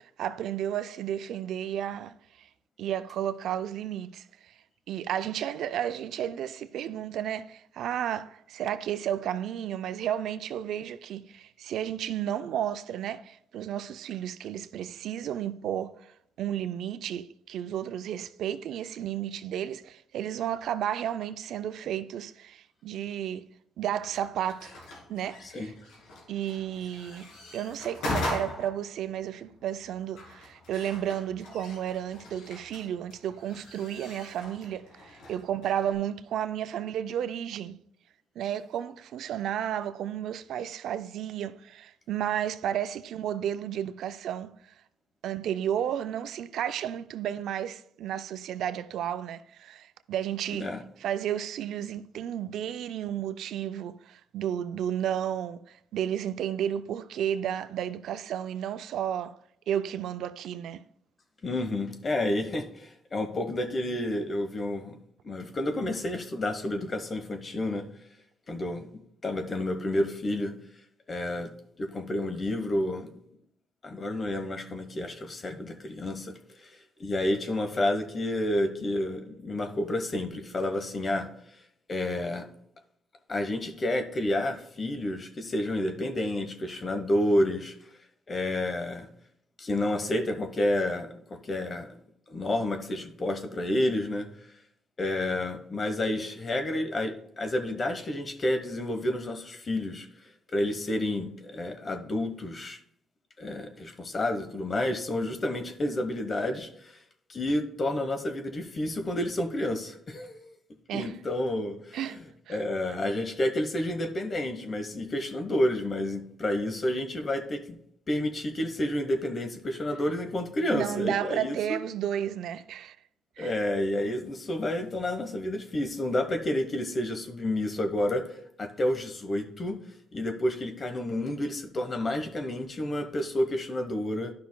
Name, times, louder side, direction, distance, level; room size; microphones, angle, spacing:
voice 1, 0.2-2.5 2.8-4.2 4.9-16.1 16.4-23.5 23.8-24.7 25.1-25.7 26.3-27.3 27.5-37.8 38.4-44.5 45.2-50.7 51.0-59.3 59.7-60.8 110.9-111.1 111.9-112.2 112.5-112.6 120.7-123.0 123.4-123.6, right 10 dB, 75° right, 0.4 m, -32 dB
sound 1, 23.9-35.9, left 2 dB, 85° left, 2.5 m, -40 dB
voice 2, 61.4-64.9 65.2-67.8 68.5-68.9 69.2-70.5 71.1-71.5 71.8-73.1 73.8-76.3 76.6-81.3 81.9-82.4 83.3-87.7 88.3-89.1 89.6-91.9 92.3-94.3 95.0-100.1 100.5-102.8 103.4-107.0 107.3-110.5 110.9-112.1 112.5-117.6 118.1-121.8 123.4-128.2 128.6-129.8 130.1-134.3, left 1 dB, 35° left, 1.0 m, -30 dB
12.0 x 5.7 x 2.2 m
cardioid pair, 90°, 0 cm